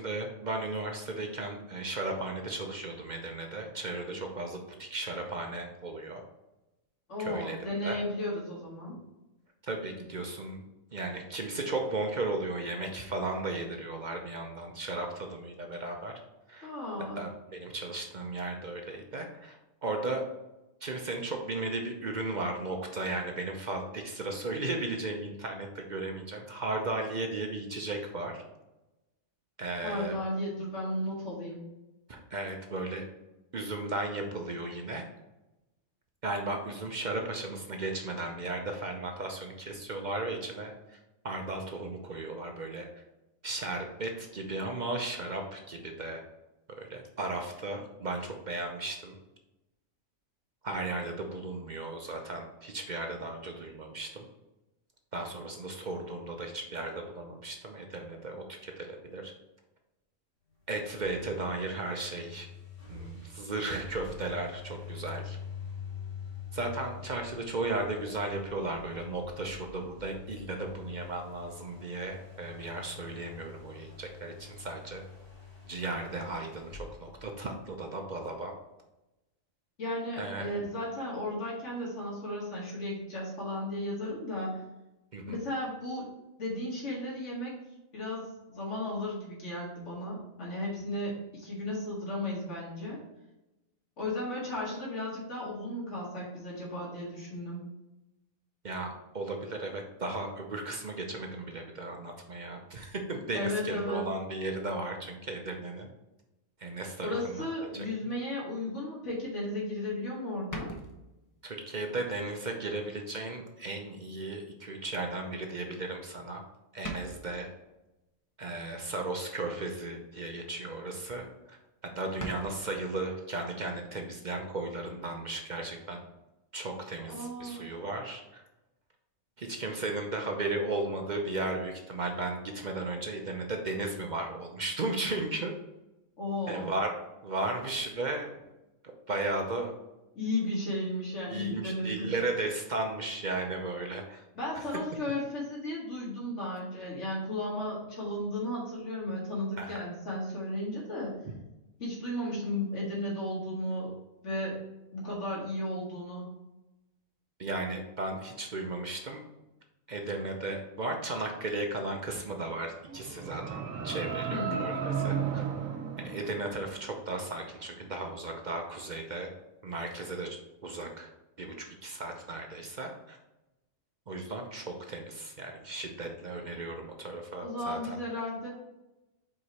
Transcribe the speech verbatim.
De ben üniversitedeyken e, şaraphanede çalışıyordum Edirne'de. Çevrede çok fazla butik şaraphane oluyor Oo, köylerinde. deneyebiliyoruz o zaman. Tabii gidiyorsun yani kimisi çok bonkör oluyor. Yemek falan da yediriyorlar bir yandan şarap tadımıyla beraber. Aa, Hatta benim çalıştığım yerde öyleydi. Orada kimsenin çok bilmediği bir ürün var nokta yani benim fa- ekstra söyleyebileceğim internette göremeyeceğim. Hardaliye diye bir içecek var. Ee, Hardaliye, dur ben bunu not alayım. evet böyle üzümden yapılıyor yine. Galiba üzüm şarap aşamasına geçmeden bir yerde fermentasyonu kesiyorlar ve içine hardal tohumu koyuyorlar. Böyle şerbet gibi ama şarap gibi de böyle. Araf'ta ben çok beğenmiştim. Her yerde de bulunmuyor zaten. Hiçbir yerde daha önce duymamıştım. Daha sonrasında sorduğumda da hiçbir yerde bulamamıştım. Edirne'de o tüketilebilir. Et ve ete dair her şey. Hmm, Zırh köfteler çok güzel. Zaten çarşıda çoğu yerde güzel yapıyorlar böyle nokta şurada burada ille de bunu yemen lazım diye e, bir yer söyleyemiyorum o yiyecekler için. Sadece ciğerde Aydın çok nokta, tatlıda da Balaban. Yani e, Ee, zaten oradayken de sana sorarsan şuraya gideceğiz falan diye yazarım da hı hı. mesela bu dediğin şeyleri yemek biraz zaman alır gibi geldi bana. Hani hepsini iki güne sığdıramayız bence. O yüzden böyle çarşıda birazcık daha uzun mu kalsak biz acaba diye düşündüm. Ya olabilir evet daha öbür kısmı geçemedim bile bir de anlatmaya. Deniz Evet, kenarı evet. olan bir yeri de var çünkü Edirne'nin. Enes tarafından da Orası çek. yüzmeye uygun mu peki? Denize girilebiliyor mu orada? Türkiye'de denize girebileceğin en iyi iki üç yerden biri diyebilirim sana. Enes'de e, Saros Körfezi diye geçiyor orası. Hatta dünyanın sayılı kendi kendini temizleyen koylarındanmış gerçekten. Çok temiz bir Aa, suyu var. Hiç kimsenin de haberi olmadığı bir yer büyük ihtimal. Ben gitmeden önce Edirne'de deniz mi var olmuştum çünkü. E, oo, var varmış ve bayağı da iyi bir şeymiş yani, iyi bir iyiymiş. denizmiş. Dillere destanmış yani böyle. Ben Saros Körfezi diye duydum daha önce. Yani kulağıma çalındığını hatırlıyorum. Öyle tanıdık Aha. geldi sen söyleyince de. Hiç duymamıştım Edirne'de olduğunu ve bu kadar iyi olduğunu. Yani ben hiç duymamıştım. Edirne'de var. Çanakkale'ye kalan kısmı da var. İkisi zaten çevreliyor Körfez'i. Yani Edirne tarafı çok daha sakin çünkü daha uzak, daha kuzeyde. Merkeze de uzak. Bir buçuk iki saat neredeyse. O yüzden çok temiz. Yani şiddetle öneriyorum o O tarafa zaman biz zaten. herhalde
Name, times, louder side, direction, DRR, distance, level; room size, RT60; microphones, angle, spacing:
voice 1, 0.0-6.2 7.2-8.0 9.6-10.6 10.9-16.1 16.5-16.7 17.2-20.2 20.8-28.4 29.6-30.2 32.1-33.0 33.5-35.0 36.2-41.0 41.2-42.9 43.4-46.2 46.8-49.2 50.6-54.2 55.1-59.3 60.7-62.5 62.9-65.4 66.5-75.0 75.6-78.5 80.2-80.6 85.1-85.4 98.6-105.9 106.6-107.8 111.4-116.4 116.7-117.5 118.4-121.6 121.8-126.0 126.5-128.4 129.4-135.5 136.5-136.9 137.2-138.4 139.1-139.7 141.3-144.2 144.5-144.7 149.6-149.8 157.4-159.2 159.9-165.4 166.0-169.3 169.6-171.1 171.4-173.2 174.1-178.0, right 2 dB, 45° right, 3 dB, 0.7 m, -35 dB
voice 2, 7.1-9.0 16.6-17.2 29.8-31.6 79.8-84.6 85.3-86.1 86.4-87.5 87.9-88.3 88.5-93.0 94.0-97.6 103.3-104.1 107.0-110.7 127.1-127.7 136.2-136.7 140.2-142.2 144.4-151.2 151.8-153.9 154.2-156.3 164.3-164.7 177.4-178.5, left 1 dB, 60° left, -5 dB, 2.3 m, -34 dB
sound 1, 60.6-78.1, left 6 dB, 40° left, 1.9 m, -46 dB
sound 2, 109.7-109.8 110.5-111.4 112.1-112.3 112.8-112.9 114.2-114.3 115.9-116.3 116.5-116.6 116.8-117.5 119.4-119.9 120.2-120.5 120.8-120.9 121.1-121.2 121.5-121.6 121.9-122.5, equal, 15° left, 0.8 m, -42 dB
chopper screech, 162.8-167.0, right 7 dB, 80° right, 1.0 m, -34 dB
4.9 x 4.9 x 4.1 m, 0.98 s
omnidirectional pair, 1.4 m